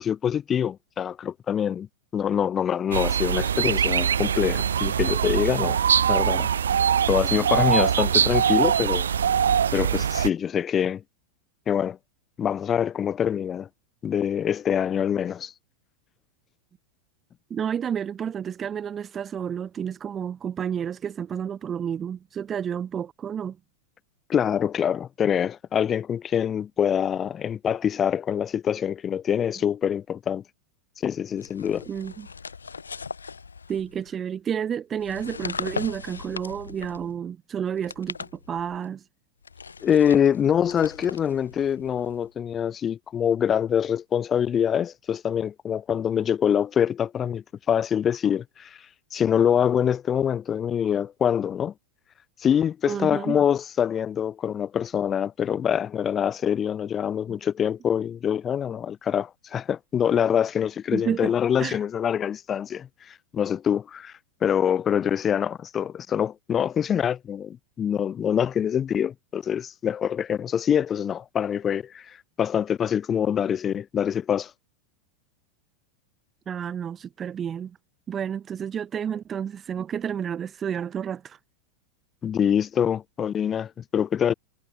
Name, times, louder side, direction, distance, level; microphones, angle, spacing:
voice 1, 0.0-1.9 2.1-5.8 6.1-6.5 7.1-9.1 9.7-11.0 11.7-12.0 12.4-13.7 14.0-15.5 24.3-30.4 31.0-31.9 39.8-48.8 49.1-51.7 52.4-64.1 64.4-74.5 82.2-84.3, left 8 dB, 25° left, 1.4 m, -25 dB
sound 1, 2.9-10.3, right 8 dB, 65° right, 0.7 m, -22 dB
voice 2, 17.5-23.6 31.9-32.3 33.7-39.0 52.9-53.4 57.3-57.4 60.9-61.3 61.6-61.8 76.5-77.8 78.1-81.4, right 8 dB, 25° right, 0.6 m, -30 dB
Paper Handling, 31.4-34.1 35.0-37.2 37.7-38.9 39.4-42.3, left 5 dB, 75° left, 1.0 m, -39 dB
figure-of-eight pair, 90°, 0 cm